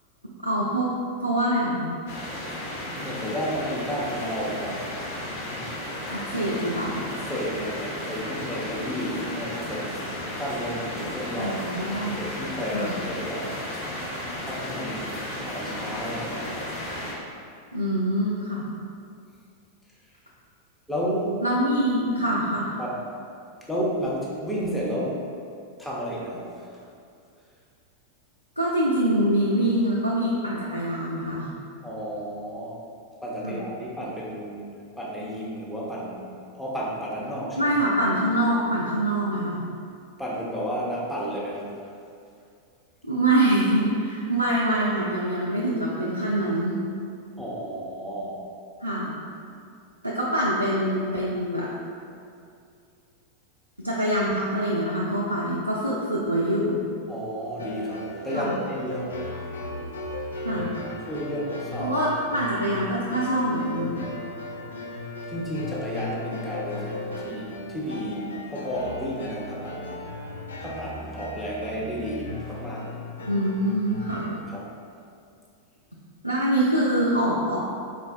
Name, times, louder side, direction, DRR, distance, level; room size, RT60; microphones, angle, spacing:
voice 1, 0.4-2.0 6.1-7.0 11.4-12.2 12.7-12.9 17.7-18.7 21.4-22.7 28.6-31.5 33.4-33.6 37.6-39.6 43.0-46.8 48.8-49.2 50.0-51.7 53.8-56.8 58.3-58.6 60.4-60.7 61.8-64.0 73.3-74.3 76.2-77.7, right 1 dB, 85° right, -5 dB, 0.3 m, -25 dB
sound 1, 2.1-17.1, left 1 dB, 55° left, 0.7 m, -34 dB
voice 2, 3.0-4.8 5.4-5.7 7.3-10.1 10.4-11.6 12.2-13.4 14.4-16.7 20.9-21.4 22.8-23.0 23.7-25.2 25.8-26.9 31.8-32.8 33.2-36.3 36.6-37.7 40.2-41.7 47.4-48.4 57.1-59.1 61.1-61.9 65.3-70.0 70.6-73.2 74.5-74.6, equal, 5° left, -6 dB, 0.6 m, -32 dB
sound 2, 57.6-74.4, left 2 dB, 70° left, 0.3 m, -36 dB
4.0 x 2.1 x 2.6 m, 2.4 s
figure-of-eight pair, 90°, 0 cm